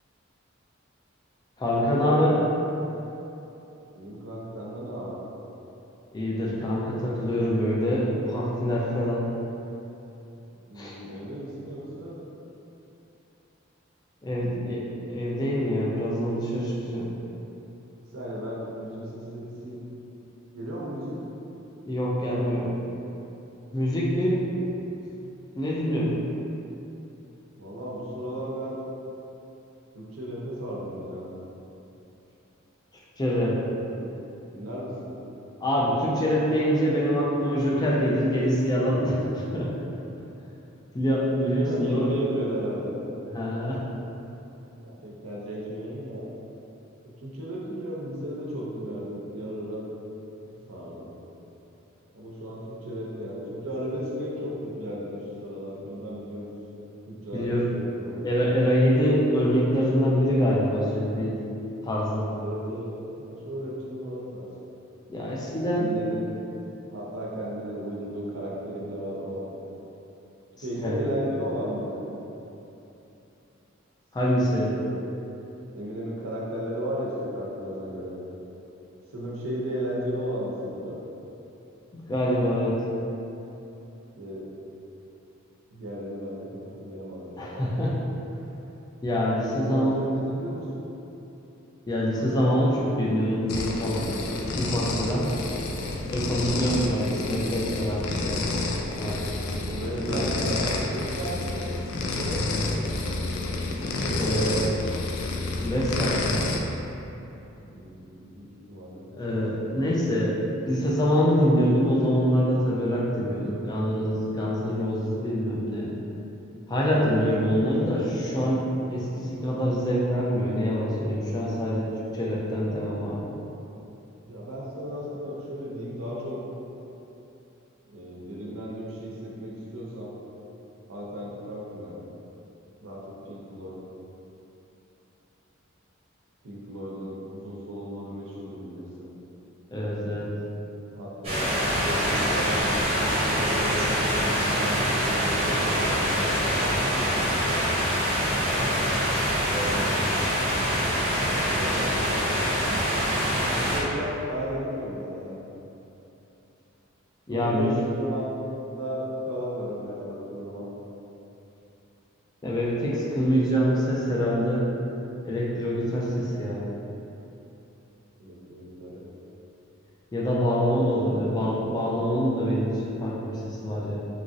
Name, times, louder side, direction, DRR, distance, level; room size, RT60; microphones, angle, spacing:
voice 1, 1.6-2.4 6.1-9.3 10.8-11.0 14.2-17.1 21.9-22.7 23.7-24.5 25.6-26.2 33.2-33.6 35.6-39.7 40.9-42.2 43.3-43.9 57.3-57.6 58.2-61.4 61.8-62.3 65.1-65.9 70.8-71.0 74.1-74.7 81.9-82.8 87.4-88.0 89.0-90.0 91.9-94.1 94.5-95.3 96.1-98.1 99.0-99.2 100.0-100.2 104.2-104.6 105.6-106.2 109.1-110.4 110.7-115.9 116.7-121.9 122.1-123.3 139.7-140.3 148.3-148.5 149.5-149.8 157.3-157.7 162.4-164.7 165.2-166.7 170.1-174.0, equal, 20° left, -5 dB, 0.4 m, -25 dB
voice 2, 3.9-5.2 10.5-12.2 18.1-19.9 20.5-21.2 22.2-22.5 27.6-28.8 29.9-31.3 33.9-34.1 34.5-35.1 41.6-42.9 44.8-46.3 47.2-49.9 50.4-51.1 52.1-56.5 57.1-58.2 62.4-64.5 65.7-66.3 66.9-69.4 70.6-72.0 74.4-75.0 75.7-78.2 79.1-81.0 84.2-84.5 85.7-87.7 89.5-90.7 98.1-98.7 99.7-102.9 104.1-104.8 107.6-109.1 116.9-117.8 124.3-126.4 127.9-130.1 130.9-132.0 132.8-133.8 136.4-139.1 140.9-142.6 142.9-148.8 151.4-153.0 153.3-155.4 157.3-158.3 158.7-160.7 168.2-169.1 171.2-171.4, equal, 85° right, -5 dB, 0.6 m, -35 dB
sound 1, 93.5-106.6, left 2 dB, 90° left, 0.3 m, -29 dB
sound 2, 141.2-153.8, equal, 30° right, 0.8 m, -25 dB
2.9 x 2.5 x 2.6 m, 2.9 s
head